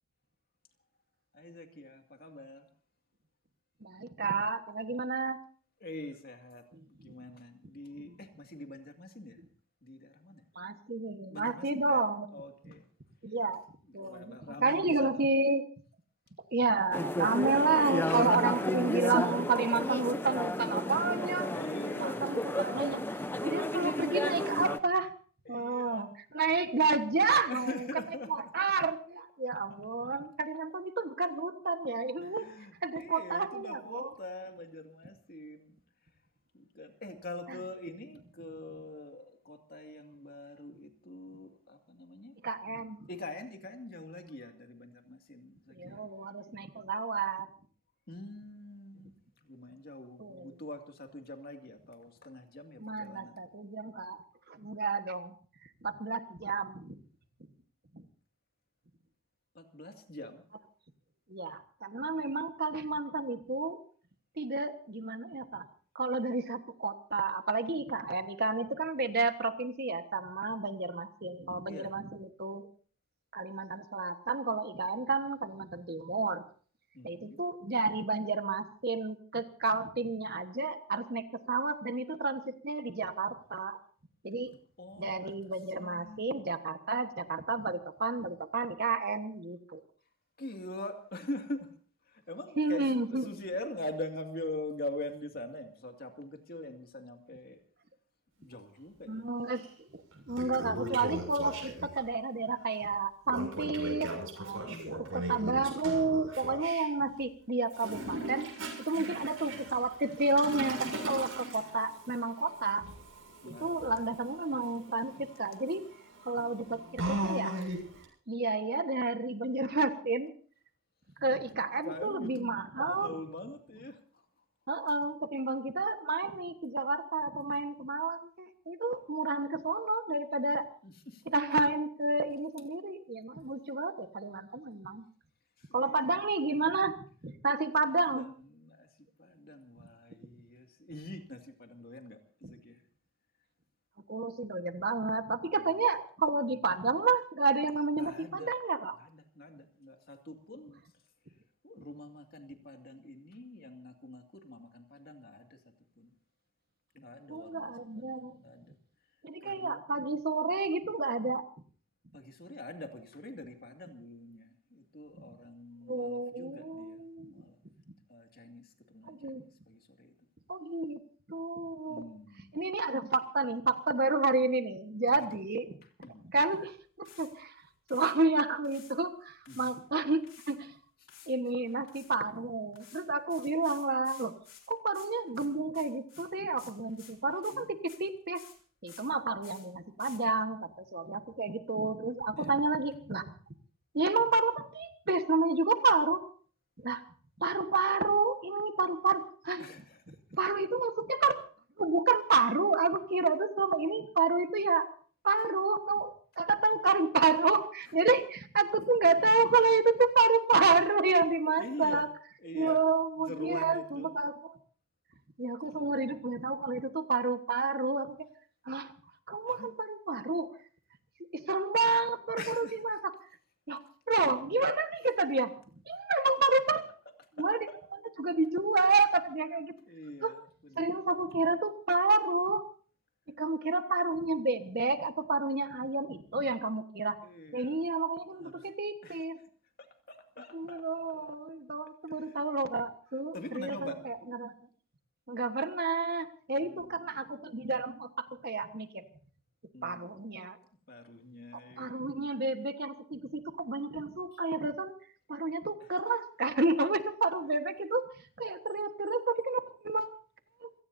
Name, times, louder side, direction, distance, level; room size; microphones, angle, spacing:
voice 1, 1.3-2.7 5.8-9.4 9.8-10.4 11.3-12.9 13.8-15.2 18.1-18.8 21.3-22.2 22.5-22.9 25.4-26.5 27.4-28.5 29.4-29.9 30.4-30.5 32.2-35.8 36.5-42.4 42.6-46.0 48.1-49.1 49.4-53.4 59.5-60.4 71.4-72.0 76.9-77.4 84.8-86.3 90.4-91.7 92.0-97.6 98.4-99.3 104.7-105.4 111.5-111.9 113.4-114.2 116.4-117.6 121.5-124.3 130.8-131.2 131.6-131.7 135.6-136.2 137.7-138.9 139.2-142.8 145.5-145.8 146.5-146.8 147.9-148.6 148.9-150.8 151.6-156.1 156.9-158.8 159.4-159.8 162.1-167.6 168.1-170.3 171.9-172.6 175.1-175.4 175.8-176.2 179.5-179.7 181.0-181.3 187.5-187.7 192.4-192.6 199.6-200.2 200.4-200.5 205.4-205.5 207.8-208.0 208.6-208.7 211.5-212.1 212.4-212.8 213.2-214.1 215.6-216.1 219.5-219.7 222.4-223.0 226.1-226.2 226.7-227.8 229.4-229.6 229.9-230.9 237.2-237.8 238.3-238.7 239.0-239.2 239.8-240.8 242.1-242.4 243.1-244.1 246.6-247.5 249.7-250.1 250.9-252.0 254.3-254.4 255.8-256.2 257.4-257.7, left 1 dB, 45° left, 2.3 m, -45 dB
voice 2, 3.8-5.4 10.5-12.3 13.2-13.6 13.9-14.4 14.6-15.7 16.5-21.5 22.0-25.1 25.5-26.1 26.3-27.7 28.3-32.4 32.8-34.1 42.4-43.1 45.8-47.5 50.2-50.5 52.8-55.3 55.8-57.0 61.3-63.8 64.4-65.6 65.9-72.7 73.3-76.4 77.0-83.8 84.2-84.5 85.0-89.8 92.6-93.2 99.1-99.7 99.9-108.5 108.9-112.8 113.5-115.8 116.2-117.6 118.3-120.3 121.2-123.1 124.7-130.6 131.3-135.0 135.7-136.9 137.2-138.2 142.4-142.5 144.1-149.0 157.3-158.4 159.2-161.4 165.9-167.3 169.1-169.4 170.5-171.0 171.3-172.1 172.5-175.7 176.3-177.5 177.9-180.8 181.3-184.3 184.7-188.4 188.8-193.2 193.9-196.2 196.8-197.0 197.4-199.6 200.3-201.4 201.8-204.9 205.2-212.1 212.5-214.6 215.4-218.3 218.6-218.9 219.3-220.5 221.3-223.1 223.7-223.8 224.1-225.5 225.9-226.8 227.4-227.6 228.2-229.7 230.2-230.3 230.8-232.6 233.4-237.2 237.5-239.4 240.5-244.5 245.3-249.0 249.8-250.6 251.5-254.9 255.3-258.0 258.4-260.1 260.6-260.7, right 3 dB, 45° right, 1.3 m, -30 dB
sound 1, 16.9-24.8, left 1 dB, 10° left, 0.6 m, -33 dB
Toilet flush, 99.6-99.7 100.1-102.0 103.3-106.9 107.7-118.0, right 1 dB, 70° right, 7.0 m, -39 dB
sound 2, 176.5-176.6 177.0-177.3 177.7-178.1 178.5-178.9 179.5-180.6 181.1-181.4 181.6-182.1 182.7-188.1 188.3-188.6 188.9-189.1 189.4-189.7 190.0-190.2, left 9 dB, 60° left, 3.9 m, -54 dB
28.0 x 18.0 x 2.7 m
head